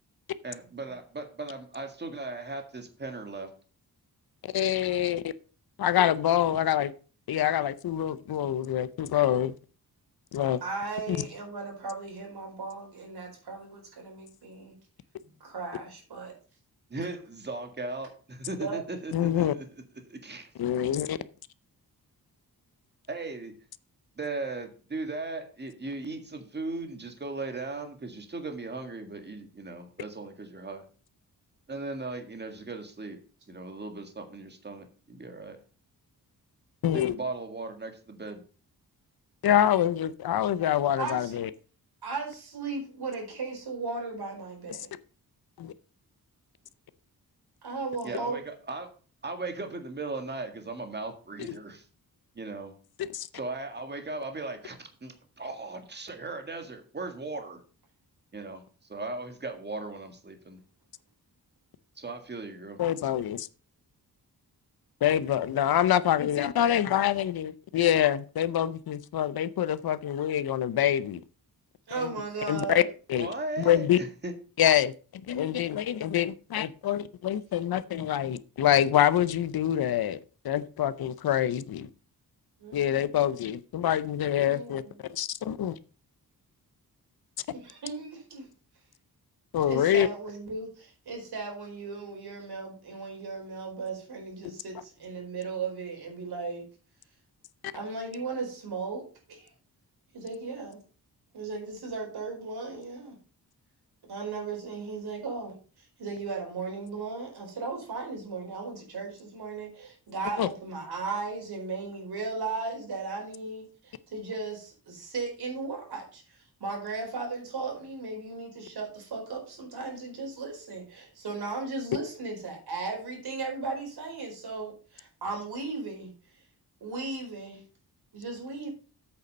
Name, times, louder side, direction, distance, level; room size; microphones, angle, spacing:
voice 1, 0.4-3.5 16.9-19.7 20.1-20.5 23.1-23.5 24.2-30.8 31.7-33.2 33.5-35.6 36.9-38.4 48.0-48.9 49.2-51.8 52.3-52.7 53.3-57.6 58.3-58.6 58.9-60.6 61.9-62.8 73.2-74.3, right 3 dB, 25° right, 1.8 m, -37 dB
voice 2, 4.5-5.3 5.8-6.9 7.3-9.5 10.3-10.6 11.1-11.2 19.1-19.5 20.6-21.2 36.8-37.2 39.4-41.5 44.7-44.8 45.6-45.7 51.4-51.5 53.1-53.3 62.8-63.5 65.0-71.2 72.0-72.1 72.5-72.8 73.1-73.3 73.6-74.0 74.6-80.2 80.4-81.9 82.7-84.8 85.1-85.8 89.5-90.1 110.4-110.5, left 11 dB, 75° left, 0.7 m, -26 dB
voice 3, 10.6-14.7 15.2-16.3 18.4-18.8 41.0-41.4 42.0-44.9 47.6-48.4 71.9-72.9 82.6-83.1 84.4-84.9 87.5-88.5 89.7-96.6 97.7-99.0 99.3-99.5 100.1-100.8 101.3-103.2 104.1-126.1 126.8-127.6 128.1-128.7, right 4 dB, 90° right, 4.7 m, -36 dB
8.4 x 6.6 x 5.4 m
wide cardioid pair, 155°, 37 cm